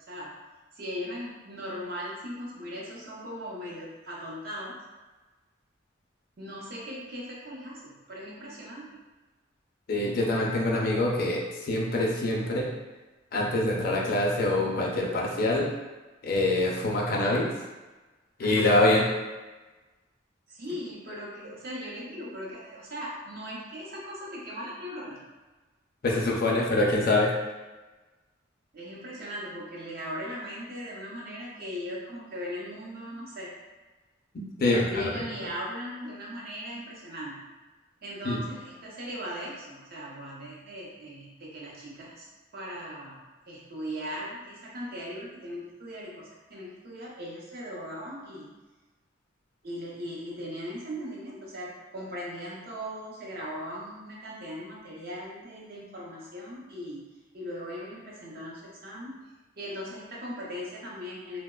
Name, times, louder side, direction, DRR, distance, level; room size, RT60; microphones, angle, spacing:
voice 1, 0.7-4.8 6.4-9.0 18.4-18.7 20.5-25.2 28.7-33.5 34.6-37.5 38.0-42.3 42.5-43.2 43.5-48.5 49.6-59.2 59.6-61.4, equal, 50° right, -5 dB, 0.7 m, -39 dB
voice 2, 9.9-12.7 13.3-15.7 16.2-17.5 18.4-19.1 26.0-27.3 34.6-35.3 38.2-38.4, left 2 dB, 50° left, -2 dB, 0.4 m, -25 dB
2.8 x 2.1 x 2.2 m, 1.2 s
head